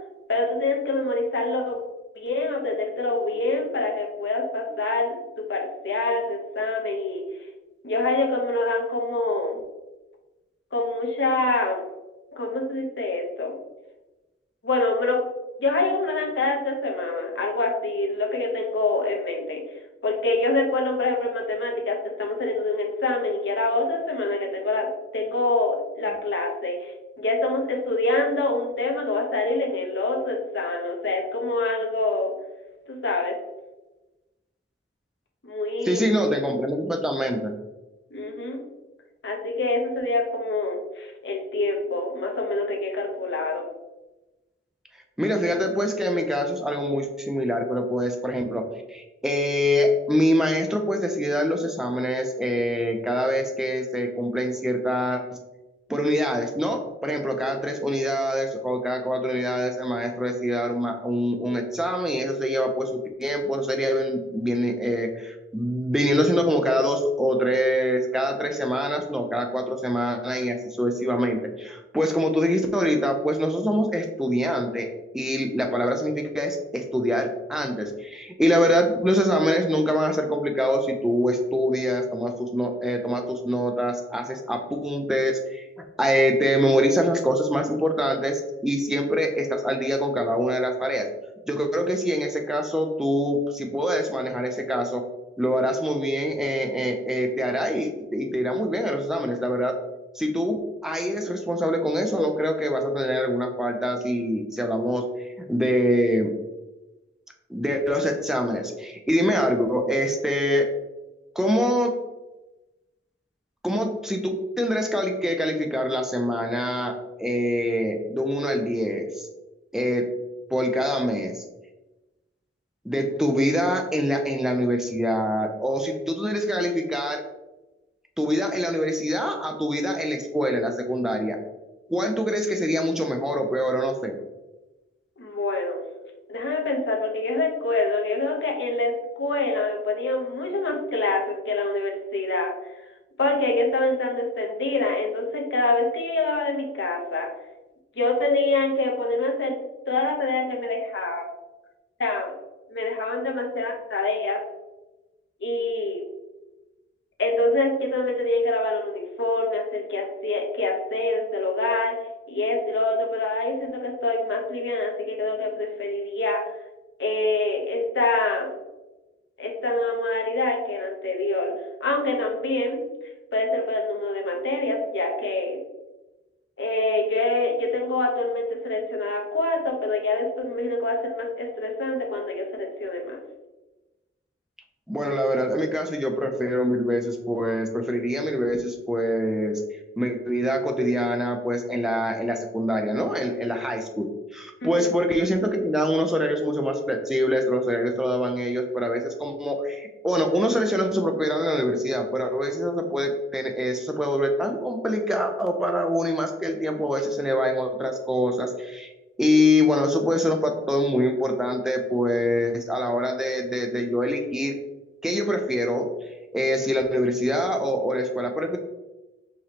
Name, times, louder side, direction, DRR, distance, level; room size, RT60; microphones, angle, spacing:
voice 1, 0.3-1.8 2.2-5.2 5.5-7.2 7.8-9.5 10.7-11.8 12.3-13.6 14.6-15.2 15.6-19.6 20.0-24.9 25.1-32.3 32.9-33.3 35.4-36.1 38.1-38.6 39.2-43.6 135.2-135.8 136.3-142.5 143.2-147.3 148.0-149.6 149.9-151.3 152.0-152.3 152.7-154.4 155.4-156.1 157.2-161.9 162.3-166.4 167.0-168.5 169.4-171.5 171.8-172.8 173.3-175.6 176.6-183.2 194.6-194.9, left 2 dB, 75° left, 1 dB, 0.8 m, -25 dB
voice 2, 35.8-37.5 45.2-55.2 55.9-85.7 86.0-91.1 91.5-95.0 95.4-99.8 100.2-106.3 107.5-110.7 111.4-111.9 113.6-119.3 119.7-120.1 120.5-121.4 122.9-127.2 128.2-131.4 131.9-134.1 184.9-189.6 190.0-194.1 194.3-208.9 209.2-214.6 215.0-215.9 216.3-218.6, equal, 5° right, 3 dB, 0.3 m, -25 dB
4.9 x 3.0 x 2.8 m, 1.0 s
head